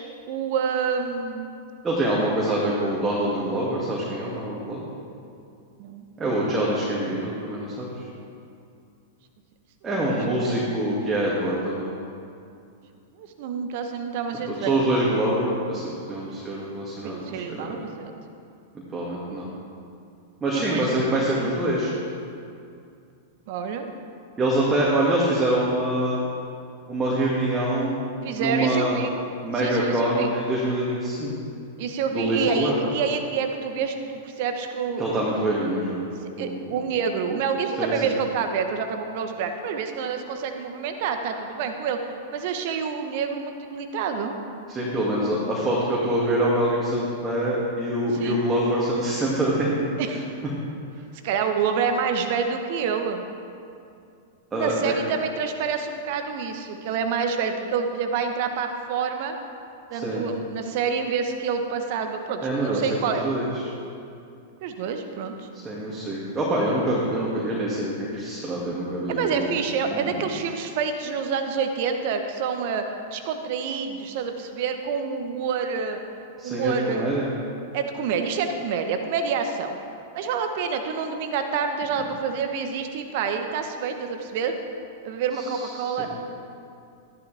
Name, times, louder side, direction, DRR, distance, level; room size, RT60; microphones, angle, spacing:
voice 1, 0.3-1.5 2.3-2.6 5.8-6.3 9.8-10.0 10.4-10.8 13.2-14.8 17.0-18.1 20.5-20.9 21.3-21.5 23.5-23.9 28.2-29.1 29.6-30.3 31.8-35.6 36.4-42.0 42.3-44.3 48.2-48.4 50.0-50.2 51.2-53.2 54.5-59.4 59.9-63.3 64.6-65.5 69.1-76.0 76.4-77.2 77.7-79.8 80.1-84.5 85.0-86.1, right 6 dB, 50° right, 6 dB, 1.2 m, -28 dB
voice 2, 1.8-4.9 6.2-8.0 9.8-11.9 14.6-15.8 16.1-17.7 18.9-19.5 20.4-21.9 24.4-26.2 26.9-28.0 28.4-29.0 29.4-31.3 32.1-33.0 35.0-36.0 36.4-36.7 37.3-37.4 37.8-38.1 44.7-49.7 54.5-54.9 59.9-60.2 62.4-63.7 65.5-69.5 69.8-70.2 76.4-77.3 85.4-86.1, right 1 dB, 20° right, -6 dB, 2.4 m, -25 dB
14.0 x 11.5 x 3.5 m, 2.5 s
figure-of-eight pair, 100°, 0 cm